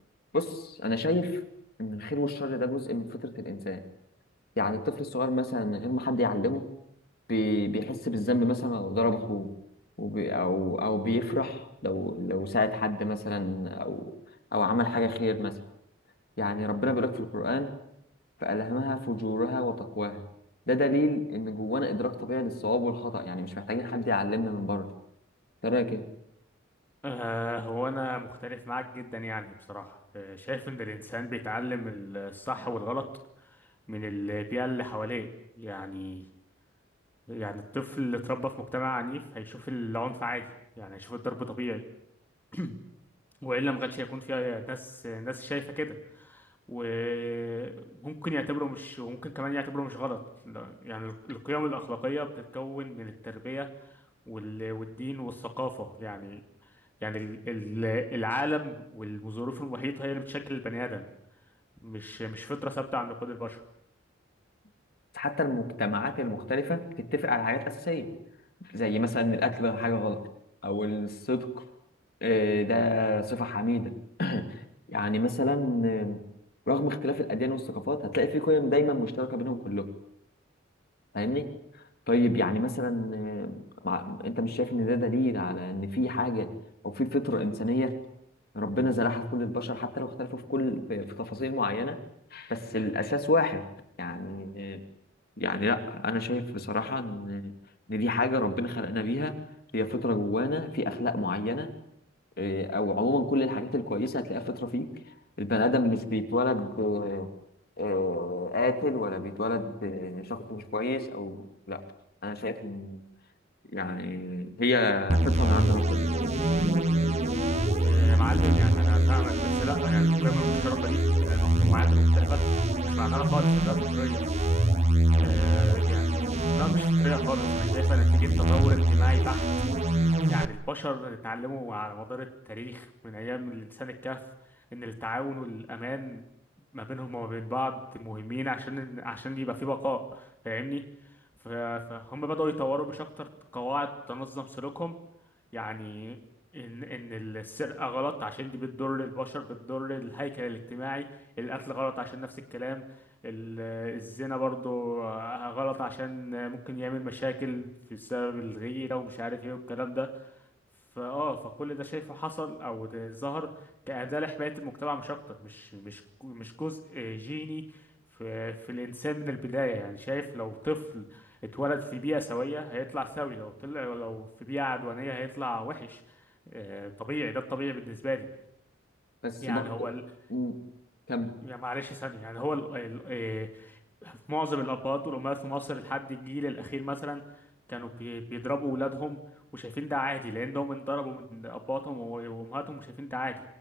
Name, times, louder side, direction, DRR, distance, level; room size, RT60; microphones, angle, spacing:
voice 1, 0.3-1.4 1.8-3.8 4.6-6.6 7.3-9.5 10.0-14.1 14.5-15.5 16.4-17.7 18.4-20.2 20.7-24.9 25.6-26.0 65.1-68.1 68.6-70.2 70.6-71.6 72.2-73.9 74.2-74.6 74.9-76.2 76.7-79.9 81.1-81.5 82.1-86.5 86.8-87.9 88.5-92.0 92.3-93.6 94.0-94.8 95.4-97.5 97.9-99.3 99.7-101.7 102.4-104.9 105.4-107.3 107.8-111.4 111.7-111.8 112.2-113.0 113.7-116.0 179.2-179.9 180.3-180.5 181.1-181.3, left 2 dB, 50° left, 7 dB, 3.0 m, -29 dB
voice 2, 27.0-33.1 33.4-33.5 33.9-35.3 35.6-36.2 37.3-41.8 42.5-42.8 43.4-50.2 50.4-53.7 54.3-56.4 57.0-61.1 61.8-63.6 117.7-124.2 125.2-129.5 130.3-134.2 134.7-136.2 136.7-140.8 141.4-144.9 145.5-146.2 146.5-151.1 151.4-152.8 153.2-160.1 161.0-163.5 163.9-167.6 168.2-176.0 176.5-178.3 179.4-180.0 181.4-187.2 187.7-189.2 189.5-193.4, left 1 dB, 10° left, 5 dB, 2.5 m, -34 dB
sound 1, 115.1-130.5, right 1 dB, 35° right, 1.2 m, -24 dB
sound 2, 115.4-121.4, equal, 50° right, 6.8 m, -36 dB
27.5 x 24.0 x 8.7 m, 0.74 s
head